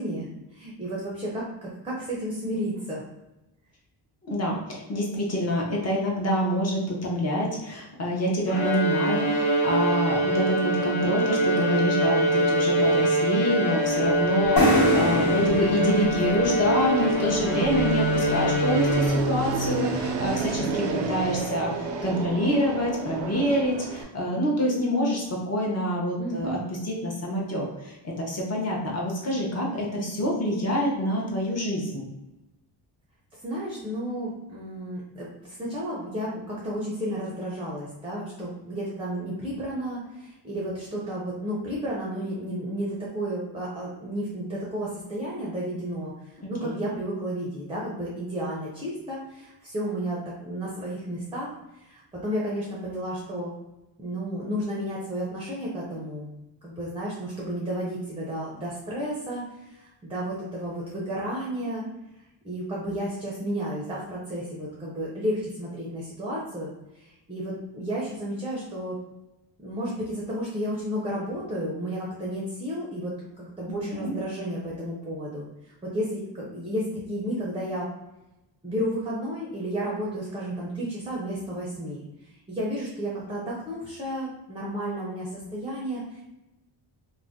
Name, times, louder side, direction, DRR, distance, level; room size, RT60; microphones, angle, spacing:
voice 1, 0.0-3.0 26.2-26.7 33.4-53.5 54.0-56.3 56.6-61.8 62.4-69.0 69.6-77.9 78.6-86.2, equal, 10° right, -5 dB, 0.5 m, -32 dB
voice 2, 4.2-26.6 26.8-32.1 46.6-46.8 73.7-74.1, equal, 35° left, -2 dB, 0.8 m, -26 dB
Bowed string instrument, 8.5-19.5, right 1 dB, 90° left, 0.9 m, -24 dB
Fixed-wing aircraft airplane, 13.8-24.0, right 3 dB, 85° right, 0.6 m, -31 dB
sound 1, 14.6-18.2, left 1 dB, 70° left, 1.2 m, -26 dB
2.5 x 2.1 x 3.5 m, 0.94 s
wide cardioid pair, 135°, 44 cm